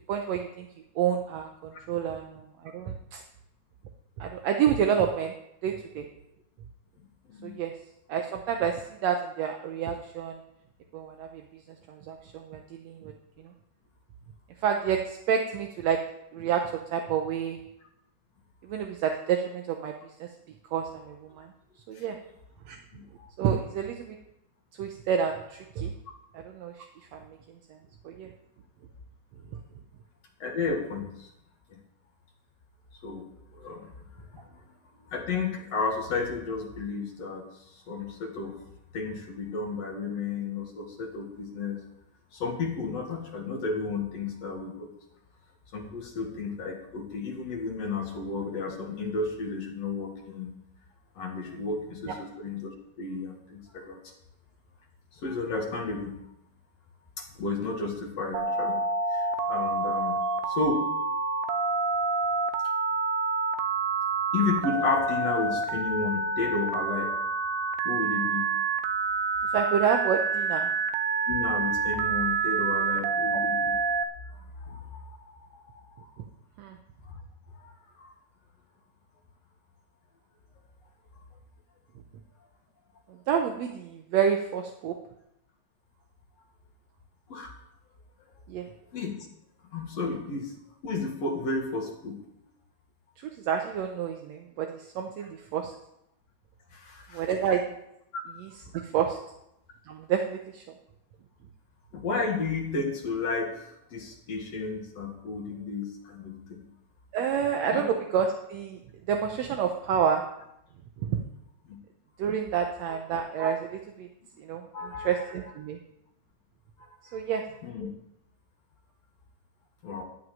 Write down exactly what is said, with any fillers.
the point where you think you own our controller. No, I don't. I don't. I deal with a lot of men day to day. So yes, I sometimes I see that in their reaction. People when I have a business transaction we're dealing with, you know. In fact, they expect me to like react some type of way, even if it's at the detriment of my business because I'm a woman. So yeah. So it's a little bit twisted and tricky. I don't know if, if I'm making sense, but yeah. I get your points. Yeah. So um, I think our society just believes that some set of things should be done by women or some set of business. Some people, not actually, not everyone thinks that way, but some people still think like, okay, even if women are to work, there are some industries they should not work in, and they should work in social industry and things like that. So it's understandable, but it's not justified actually. And um, so, if you could have dinner with anyone, dead or alive, who would it be? If I could have what dinner? Dinner with anyone, dead or alive, who would it be? Hmm. That would be the very first pope. Yeah. Wait, I'm sorry, please. Who is the fir- very first pope? Truth is, I actually don't know his name, but it's something the first. Whatever it is, the first. I'm definitely sure. Why do you tend to like this ancient and olden days kind of thing? Uh, I don't know because the demonstration of power during that time, that era is a little bit, you know, interesting to me. So yes, Hmm. Wow.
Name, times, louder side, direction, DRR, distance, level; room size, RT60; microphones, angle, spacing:
voice 1, 0.1-0.7 1.0-3.2 4.2-5.3 5.6-6.1 7.4-7.7 8.1-10.4 10.9-11.4 11.9-13.1 13.4-13.5 14.6-16.0 16.3-16.6 16.9-17.6 18.7-20.3 20.7-21.5 21.9-22.2 22.7-22.8 23.4-24.2 24.8-25.9 26.3-26.9 27.1-27.2 28.1-28.3 52.1-52.2 69.5-70.7 73.3-73.4 76.6-76.8 83.3-84.9 88.5-88.7 93.5-95.7 97.1-97.6 98.9-99.2 99.9-100.6 107.1-108.8 109.1-110.2 111.0-111.2 112.2-114.1 114.4-115.8 117.1-117.4, right 8 dB, 75° right, 4 dB, 1.9 m, -29 dB
voice 2, 22.9-23.3 30.4-31.3 31.7-31.8 33.0-33.3 33.5-34.6 35.0-38.6 38.9-41.9 42.3-44.9 45.7-50.5 51.2-54.0 55.1-56.2 57.2-60.2 60.5-60.9 64.3-67.2 67.8-68.6 71.3-73.8 74.3-76.1 77.0-77.2 77.6-78.1 87.3-87.5 88.9-89.2 89.7-90.5 90.8-92.2 96.7-97.2 98.1-98.2 101.9-106.7 107.7-107.9 111.7-111.8 112.9-113.0 114.7-115.2 116.8-117.9 119.8-120.0, left 4 dB, 60° left, 1 dB, 2.8 m, -33 dB
Telephone, 58.3-74.0, right 4 dB, 90° right, 2.3 m, -28 dB
12.5 x 5.9 x 9.1 m, 0.81 s
omnidirectional pair, 3.4 m